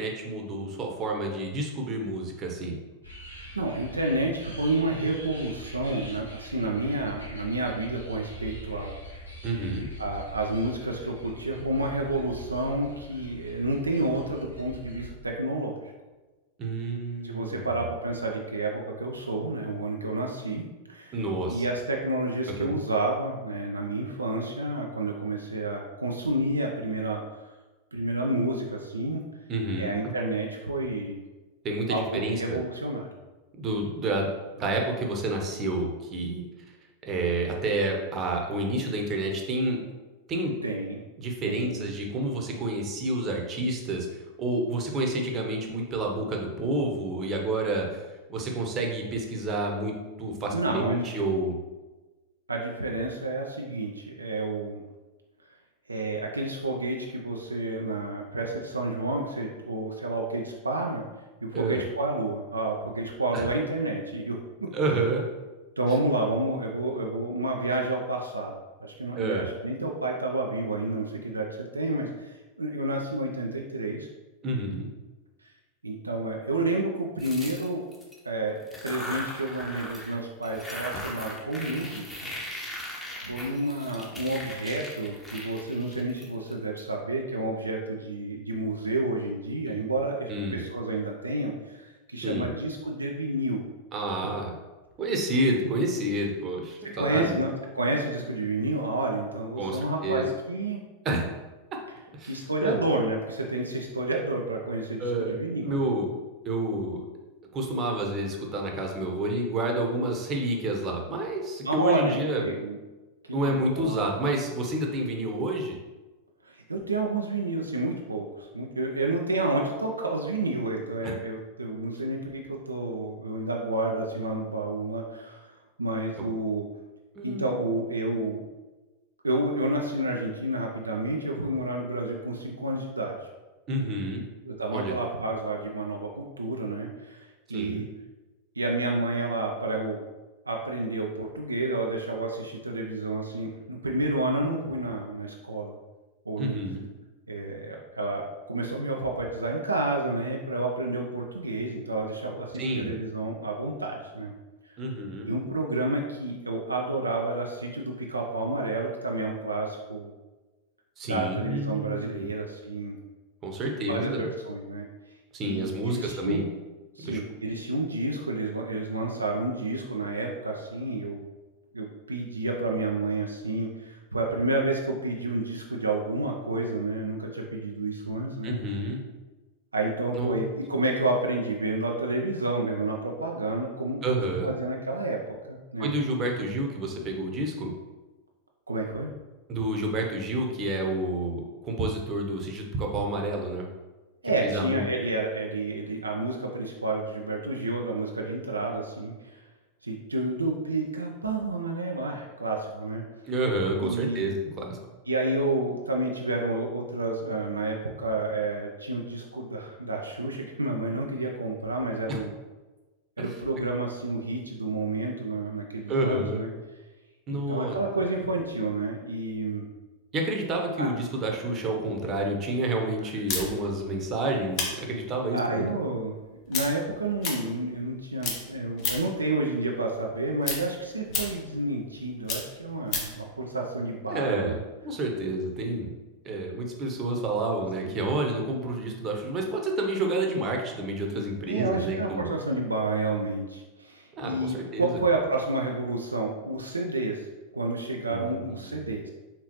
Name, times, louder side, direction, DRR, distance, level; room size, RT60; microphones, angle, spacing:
voice 1, 0.0-2.8 9.4-9.9 16.6-17.9 21.1-21.6 22.6-22.8 29.5-30.1 31.6-32.6 33.6-34.3 34.6-36.4 37.1-39.8 40.3-40.5 41.2-48.0 48.3-51.5 61.5-61.8 63.3-63.4 64.7-65.2 69.2-69.5 74.4-74.9 89.7-89.9 90.3-90.6 92.2-92.5 93.9-94.5 95.0-97.4 99.6-100.3 101.0-101.3 102.2-102.8 105.0-105.4 105.6-106.1 106.4-107.1 107.5-112.4 113.3-115.8 121.0-121.1 126.2-126.3 127.1-127.4 133.7-134.2 134.7-134.9 137.5-137.8 146.4-146.8 152.6-152.9 154.8-155.3 161.0-162.3 163.4-164.2 165.3-166.4 167.0-167.2 178.4-179.0 180.2-180.5 184.0-184.5 185.8-187.7 189.5-193.6 194.4-194.8 203.3-204.8 212.1-212.2 215.9-216.4 217.3-217.8 220.1-225.7 234.1-234.6 234.8-235.9 236.2-242.3 244.2-245.0 248.1-248.3 248.7-248.8, right 1 dB, 30° right, 1 dB, 0.9 m, -29 dB
sound 1, 3.0-15.1, right 1 dB, 90° left, 1.1 m, -43 dB
voice 2, 3.5-9.0 10.0-15.8 17.2-20.6 20.9-21.2 21.5-27.5 27.9-29.2 29.8-31.3 31.9-33.1 40.6-41.0 41.4-41.9 50.5-51.1 52.5-54.8 55.9-61.0 61.4-64.7 65.8-74.1 75.8-77.9 78.3-82.6 83.2-93.7 96.8-100.8 102.2-105.9 111.6-112.8 113.3-114.1 116.5-125.5 125.8-126.7 127.2-128.4 129.2-133.3 134.4-137.9 138.6-140.0 140.5-145.8 146.3-146.6 147.3-154.3 154.7-154.8 155.3-160.1 161.0-163.0 163.6-164.9 165.4-166.5 167.0-171.2 171.7-178.6 179.7-184.0 184.4-185.2 185.5-185.9 188.7-189.1 194.2-199.4 199.8-203.0 203.8-204.3 205.1-212.4 213.2-216.5 217.3-219.7 220.8-220.9 225.3-234.6 237.8-238.0 241.5-247.3 247.5-249.1, right 2 dB, 80° right, 1 dB, 0.4 m, -30 dB
sound 2, 77.2-78.2 78.6-80.2 80.4-86.8, left 1 dB, 10° left, 0.9 m, -39 dB
sound 3, 223.3-227.9 228.2-229.2 229.6-233.2, left 4 dB, 45° left, 1.0 m, -33 dB
4.5 x 3.8 x 3.0 m, 1.2 s
figure-of-eight pair, 90°, 0 cm